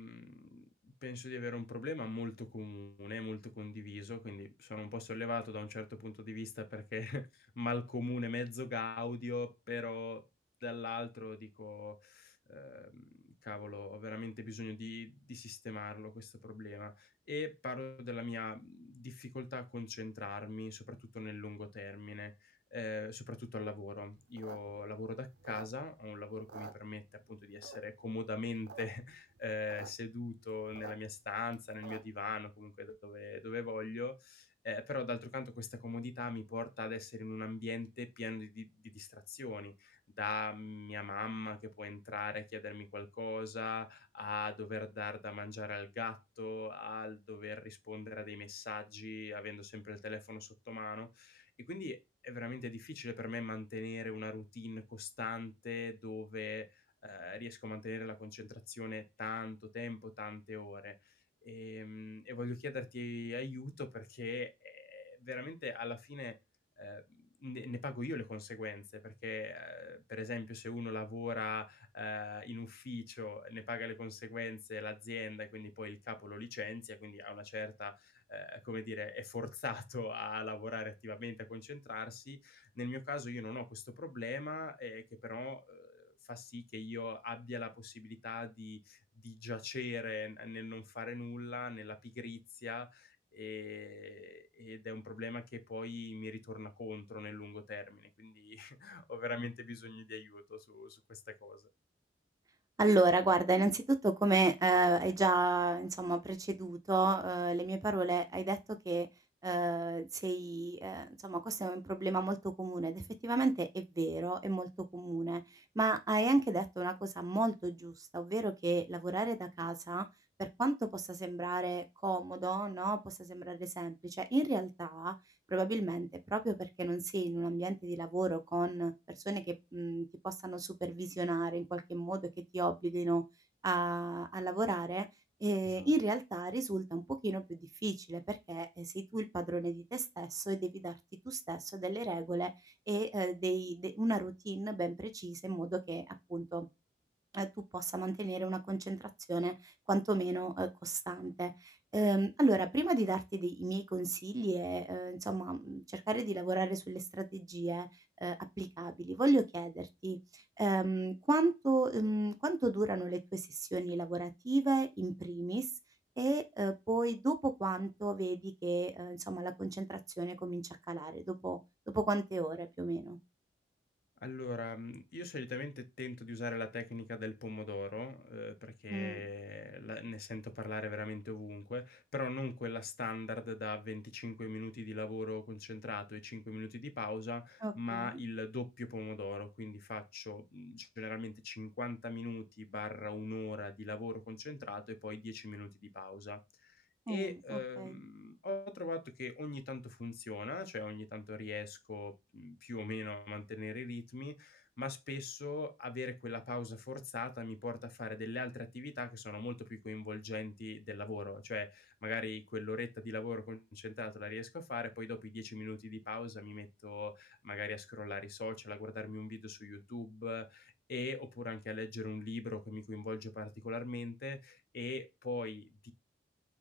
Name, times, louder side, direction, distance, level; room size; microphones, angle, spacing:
voice 1, 0.0-7.3 7.6-10.2 10.6-13.0 13.4-22.3 22.7-27.0 27.3-52.0 52.2-56.7 57.0-60.9 61.4-66.3 66.8-67.0 67.4-101.6 135.8-135.9 174.2-196.7 197.1-225.9, left 3 dB, 55° left, 0.6 m, -41 dB
sound 1, 24.2-26.1 26.4-27.3 27.6-28.1 28.5-28.9 29.1-29.2 29.4-29.9 30.2-32.2, right 4 dB, 90° right, 0.7 m, -48 dB
voice 2, 102.8-109.1 109.4-115.4 115.8-120.1 120.4-125.1 125.5-132.3 132.5-133.2 133.6-135.1 135.4-140.9 141.3-142.5 142.9-146.7 147.3-147.5 147.7-157.9 158.2-165.7 166.2-171.6 171.9-173.2 178.9-179.2 187.6-188.2 197.1-198.0, right 2 dB, 20° right, 0.4 m, -33 dB
4.2 x 3.4 x 3.2 m
head